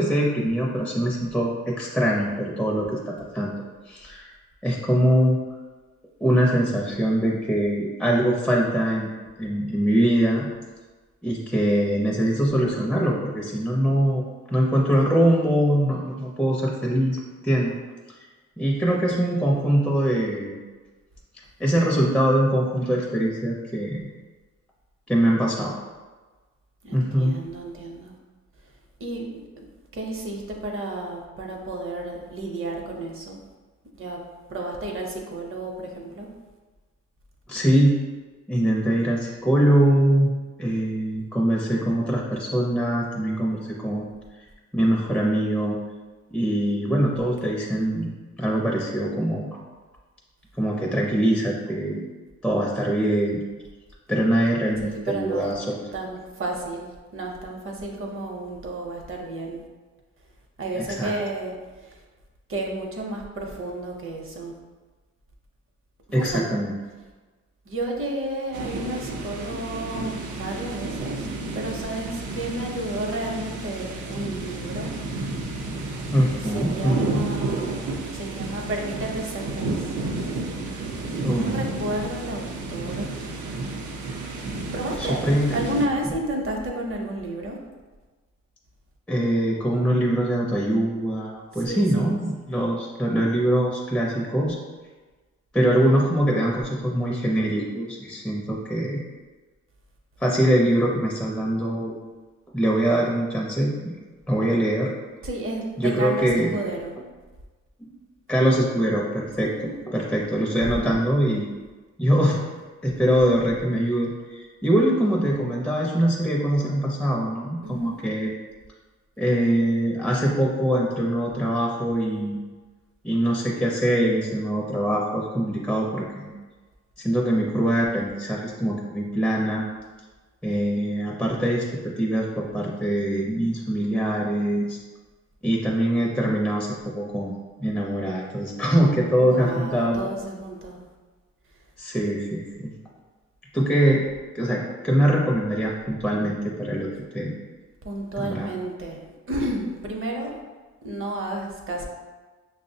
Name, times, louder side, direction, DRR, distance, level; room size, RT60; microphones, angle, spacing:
voice 1, 0.0-3.6 3.9-4.3 4.6-5.4 6.2-9.1 9.4-10.5 11.2-14.2 14.5-17.7 18.6-20.6 21.6-24.0 25.1-25.7 26.9-27.4 37.5-38.0 38.5-40.3 40.6-44.0 44.7-45.8 46.3-48.1 48.4-49.6 50.6-52.0 52.4-53.4 54.1-55.9 61.0-61.1 66.1-66.7 76.1-77.2 77.6-77.7 81.2-81.6 85.0-85.6 89.1-94.6 95.5-99.0 100.2-101.9 102.5-103.9 104.3-104.9 105.8-106.6 107.8-107.9 108.3-111.5 112.0-112.4 112.8-118.3 119.2-122.4 123.0-126.3 127.0-129.6 130.4-134.8 135.4-140.1 141.8-142.8 143.5-144.1 144.3-147.3 148.2-148.5, right 1 dB, ahead, -3 dB, 0.4 m, -23 dB
voice 2, 26.8-28.1 29.0-29.4 29.9-33.4 33.9-34.2 34.5-36.3 54.8-55.5 55.9-59.6 60.6-62.0 62.5-64.5 66.1-66.5 67.6-71.3 71.5-74.9 76.5-77.8 78.1-79.9 81.4-83.1 84.7-87.6 91.5-92.1 105.2-106.9 109.6-109.8 110.6-110.9 117.6-118.0 139.2-140.8 147.8-149.0 149.3-150.4 150.8-151.9, right 1 dB, 45° right, 1 dB, 0.7 m, -31 dB
sound 1, 68.5-85.9, right 3 dB, 90° right, 0.6 m, -31 dB
5.9 x 2.0 x 2.6 m, 1.3 s
cardioid pair, 110°, 29 cm